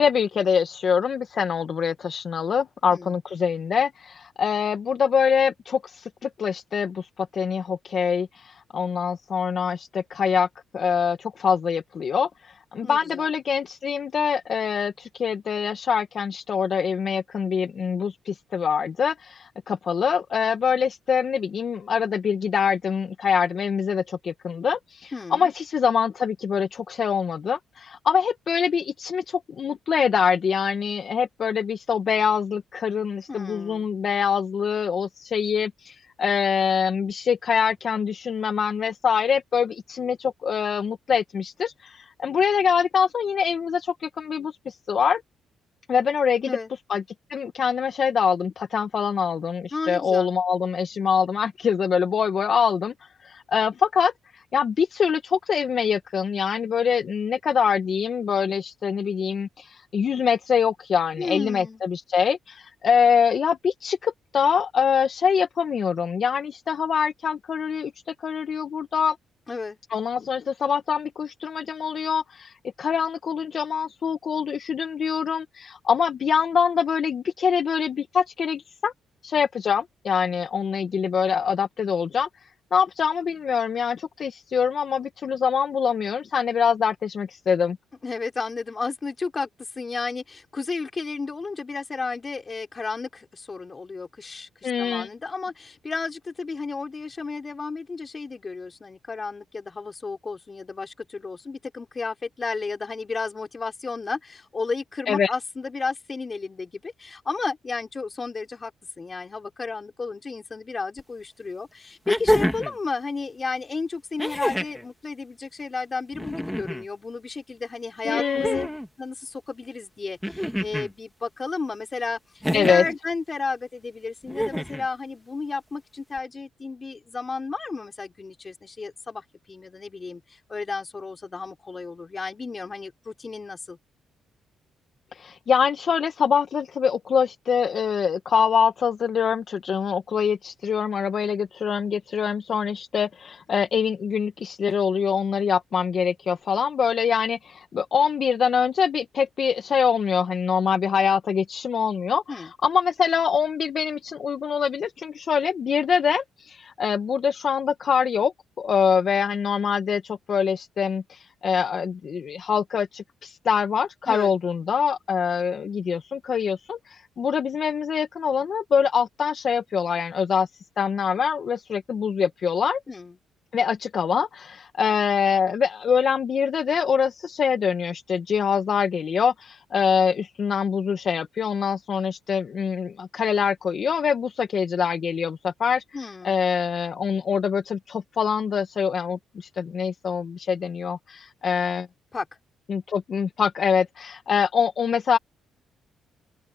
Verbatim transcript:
bir ülkede yaşıyorum. bir sene oldu buraya taşınalı, Hıı. Avrupa'nın kuzeyinde. Eee, burada, böyle, çok sıklıkla, işte, buz pateni, hokey, ondan sonra, işte, kayak, eee, çok fazla yapılıyor. Ne Ben de, güzel. böyle, gençliğimde, eee, Türkiye'de yaşarken, işte, orada evime yakın bir, ımm, buz pisti vardı, eee, kapalı. Eee, böyle, işte, ne bileyim, arada bir giderdim, kayardım. Evimize de çok yakındı ama Hıı. hiçbir zaman tabii ki, böyle, çok şey olmadı ama hep, böyle, bir içimi çok mutlu ederdi. Yani, hep, böyle, bir, işte, o beyazlık, karın, işte, Hıı. buzun beyazlığı, o şeyi, emm, bir şey kayarken düşünmemen vs. hep, böyle, bir içimi çok, eee, mutlu etmiştir. Eee, buraya da geldikten sonra yine evimize çok yakın bir buz pisti var ve ben oraya gidip Evet. buz a gittim kendime şey de aldım, paten falan aldım. A, ne İşte, güzel. oğluma aldım, eşime aldım, herkese, böyle, boy boy aldım. Eee, fakat ya, bir türlü çok da evime yakın, yani, böyle, ne kadar diyeyim, böyle, işte, ne bileyim, yüz metre yok, yani, elli Hıı. metre bir şey. Eee, ya, bir çıkıp da, eee, şey yapamıyorum, yani, işte, hava erken kararıyor, üçte kararıyor burada. Evet. Ondan sonra, işte, sabahtan bir koşturmacam oluyor. E, karanlık olunca aman soğuk oldu, üşüdüm diyorum ama bir yandan da, böyle, bir kere, böyle, birkaç kere gitsem şey yapacağım, yani, onunla ilgili, böyle, adapte de olacağım. Ne yapacağımı bilmiyorum, yani, çok da istiyorum ama bir türlü zaman bulamıyorum. Seninle biraz dertleşmek istedim. Evet, anladım. Aslında çok haklısın, yani, kuzey ülkelerinde olunca biraz herhâlde, eee, karanlık sorunu oluyor kış kış Hıı. zamanında ama birazcık da tabii, hani, orada yaşamaya devam edince şeyi de görüyorsun, hani, karanlık ya da hava soğuk olsun ya da başka türlü olsun birtakım kıyafetlerle ya da, hani, biraz motivasyonla olayı kırmak Evet. aslında biraz senin elinde gibi ama, yani, ço son derece haklısın, yani, hava karanlık olunca insanı birazcık uyuşturuyor. Peki, şey yapalım mı? Hani, yani, en çok seni herhâlde mutlu edebilecek şeylerden biri bu gibi görünüyor. Bunu bir şekilde, hani, hayatımıza nasıl sokabiliriz diye, eee, bir bakalım mı? Mesela Evet. nelerden feragat edebilirsin ya da mesela, hani, bunu yapmak için tercih ettiğin bir zaman var mı mesela günün içerisinde? İşte, ya sabah yapayım ya da ne bileyim öğleden sonra olsa daha mı kolay olur? Yani, bilmiyorum, hani, rutinin nasıl? Yani, şöyle, sabahları tabii okula, işte, eee, kahvaltı hazırlıyorum, çocuğumu okula yetiştiriyorum, arabayla götürüyorum, getiriyorum. Sonra, işte, eee, evin günlük işleri oluyor, onları yapmam gerekiyor falan. Böyle, yani, bö on birden önce bir pek bir şey olmuyor, hani, normal bir hayata geçişim olmuyor Hıı. ama mesela on bir benim için uygun olabilir. Çünkü şöyle, birde de, eee, burada şu anda kar yok, eee, ve, hani, normalde çok, böyle, işte, eee, a d halka açık pistler var. Kar Evet. olduğunda, eee, gidiyorsun, kayıyorsun. Burada bizim evimize yakın olanı, böyle, alttan şey yapıyorlar, yani, özel sistemler var ve sürekli buz yapıyorlar Hıı. ve açık hava. Eee, ve öğlen birde de orası şeye dönüyor, işte, cihazlar geliyor, eee, üstünden buzu şey yapıyor. Ondan sonra, işte, ımm, kareler koyuyor ve buz hokeyciler geliyor bu sefer. Hıı. Eee, on orada, böyle, tabii top falan da şey, yani, o, işte, neyse o bir şey deniyor. Eee, Pak. ımm, top, ımm, pak, evet. Eee, o o mesela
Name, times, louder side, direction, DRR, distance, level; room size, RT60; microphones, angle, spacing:
voice 1, 0.0-10.5 10.7-45.2 45.9-46.5 46.9-47.0 47.3-52.9 53.2-67.9 68.2-69.2 69.9-78.9 79.2-82.3 82.7-87.8 94.6-95.1 105.1-105.3 118.0-118.7 122.5-122.8 135.1-158.3 158.6-172.8 173.5-185.8 186.2-191.9 192.7-195.2, left 7 dB, 50° left, 1.6 m, -24 dB
voice 2, 12.8-13.3 25.1-25.5 33.3-33.9 46.4-46.7 49.7-50.3 61.2-61.8 69.5-69.8 88.0-89.5 89.8-108.7 109.0-118.6 119.0-133.8 152.3-152.5 164.1-164.3 172.9-173.2 185.9-186.4 192.1-192.3, left 4 dB, 30° left, 5.2 m, -32 dB
sound 1, 111.0-111.1 112.1-112.8 114.2-114.9 116.1-116.9 118.1-118.9 120.2-120.9 122.4-122.9 124.3-124.9 126.2-126.3, equal, ahead, 2.5 m, -27 dB
open air
cardioid pair, 90°, 0 cm